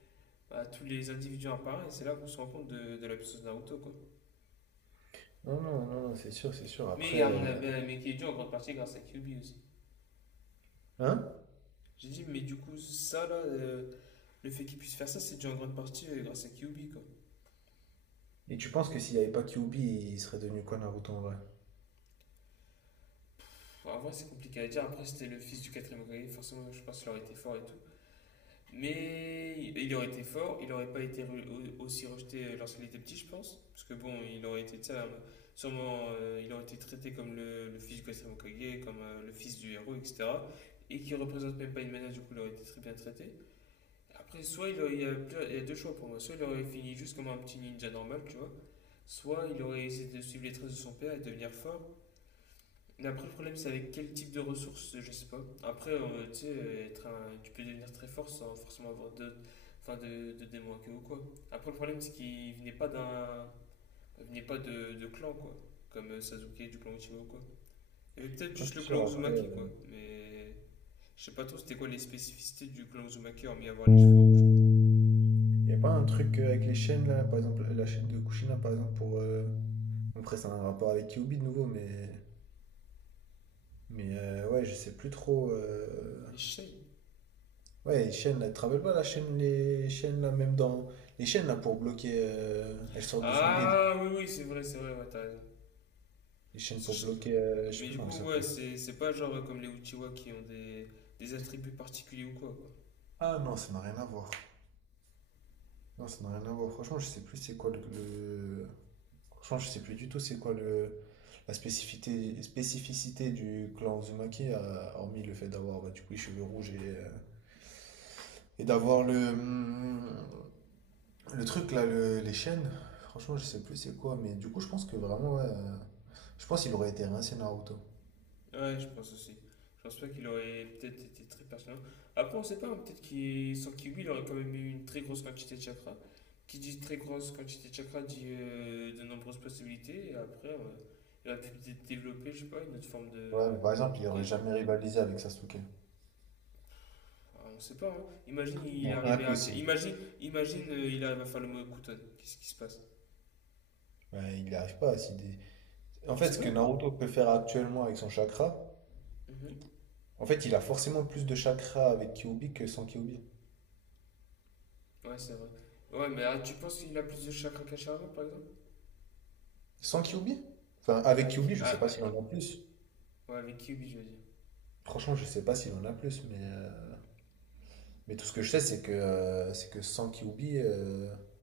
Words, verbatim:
bah, tous les individus apparaissent, et c'est là qu'on se rend compte de, de la puissance de Naruto, quoi. Non, non, non, non, c'est sûr, c'est sûr. Mais Après, à mon euh, avis, mais qui est dû en grande partie grâce à Kyuubi aussi. hein? J'ai dit, mais du coup, ça, là, euh, le fait qu'il puisse faire ça, c'est dû en grande partie euh, grâce à Kyuubi, quoi. Et tu penses que s'il n'y avait pas Kyuubi, il serait devenu quoi Naruto en vrai? En vrai, c'est compliqué à dire. Après, c'était le fils du quatrième Hokage, forcément, je pense qu'il aurait été fort et tout. Mais il aurait été fort, il n'aurait pas été re- aussi rejeté lorsqu'il était petit, je pense. Parce que bon, il aurait été, tu sais, euh, sûrement, euh, il aurait été traité comme le, le fils du quatrième Hokage, comme euh, le fils du héros, et cetera. Et qui représente même pas une menace, du coup, il aurait été très bien traité. Après, soit il, aurait- il y a, plus- il y a deux choix pour moi. Soit il aurait fini juste comme un petit ninja normal, tu vois. Soit il aurait essayé de suivre les traces de son père et devenir fort. Mais après, le problème, c'est avec quel type de ressources, je sais pas. Après, euh, tu sais, être un- tu peux devenir très fort sans forcément avoir de, enfin de, de démons hackés ou quoi. Après, le problème, c'est qu'il venait pas d'un, il venait pas de, de clan, quoi. Comme euh, Sasuke du clan Uchiwa ou quoi. Il y avait peut-être Ouais, juste c'est le clan sûr, après. Uzumaki, quoi. euh, Mais je sais pas trop c'était quoi les spécificités du clan Uzumaki, hormis avoir les cheveux rouges, quoi. Il n'y a pas un truc euh, avec les chaînes là, par exemple, la chaîne de Kushina par exemple, pour. euh, Après, c'est un rapport avec Kyuubi de nouveau, mais. Mais euh, ouais, je sais plus trop. euh, Les chaînes. Ouais, les chaînes là, tu te rappelles pas la chaîne, les chaînes là, même dans. Les chaînes là pour bloquer. euh, Elles sortent de son bide. Ah oui, oui, c'est vrai, c'est vrai, ouais, t'as raison. Les chaînes pour bloquer. euh, Je sais Mais plus du comment coup, ça ouais, s'appelle. c'est c'est pas genre comme les Uchiwa qui ont des, des attributs particuliers ou quoi, quoi. Ah non, ça n'a rien à voir. Non, ça n'a rien à voir. Franchement, je sais plus c'est quoi le, le- Franchement, je sais plus du tout c'est quoi le la spécificité, spécificité du clan Uzumaki, euh, hormis le fait d'avoir bah, du coup les cheveux rouges et, euh, et d'avoir le hum, le truc là, le- les chaînes. Franchement, je sais plus c'est quoi, mais du coup, je pense que vraiment, ouais, euh, je pense qu'il aurait été rincé Naruto. Ouais, je pense aussi. Je pense pas qu'il aurait peut-être été très pertinent. Après, on sait pas, hein, peut-être qu'il sans Kiwi, il aurait quand même eu une très grosse quantité de chakra. Qui dit très grosse quantité de chakra dit euh, de nombreuses possibilités. Et après, euh, il aurait pu peut-être développer, je sais pas, une autre forme Ouais, de. mais par exemple, il aurait Hokage. jamais rivalisé avec Sasuke. Ah, on sait pas, hein. Imagine, il est Bon, arrivé à. impossible. Imagine, imagine euh, il arrive à faire le Mokuton. Qu'est-ce qui se passe? Ouais, il n'y arrive pas. s'il dé- En On fait, sait ce que pas. Naruto peut faire actuellement avec son chakra, Mhm. en fait, il a forcément plus de chakra avec Kyuubi que sans Kyuubi. Ouais, c'est vrai. Ouais, mais ah, tu penses qu'il a plus de chakra qu'Ashara, par exemple? Sans Kyuubi? Enfin, avec Kyuubi, je sais pas Ah, s'il en a plus. ouais, avec Kyubi, je veux dire. Franchement, je sais pas s'il en a plus, mais, euh, mais tout ce que je sais, c'est que, euh, c'est que sans Kyuubi, euh,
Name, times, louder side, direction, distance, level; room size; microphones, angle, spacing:
voice 1, 0.5-4.0 7.0-9.5 12.0-17.1 23.4-27.8 28.4-33.6 33.9-43.4 44.1-48.6 49.1-51.8 53.0-63.5 64.2-65.6 65.9-67.5 68.2-70.6 71.2-74.6 86.2-86.8 92.9-95.5 96.8-97.1 97.8-100.9 101.2-102.7 128.5-129.4 129.8-136.0 136.5-140.8 141.2-143.6 144.1-144.3 146.7-147.0 147.3-152.8 156.1-156.5 159.3-159.6 165.0-165.6 165.9-168.4 171.2-172.1 173.3-174.2, left 7 dB, 55° left, 3.3 m, -40 dB
voice 2, 5.1-7.5 11.0-11.4 18.5-21.4 68.6-69.7 75.7-79.6 80.1-82.2 83.9-86.4 87.8-93.7 96.5-98.3 103.2-104.5 106.0-108.8 109.4-120.5 121.2-127.8 143.3-145.7 148.8-149.6 154.1-155.6 156.0-158.7 160.2-163.2 169.8-170.5 170.8-172.6 174.9-177.1 177.6-181.2, right 9 dB, 80° right, 1.4 m, -34 dB
Bass guitar, 73.9-80.1, left 5 dB, 15° left, 0.8 m, -25 dB
26.0 x 15.0 x 9.1 m
cardioid pair, 90°, 20 cm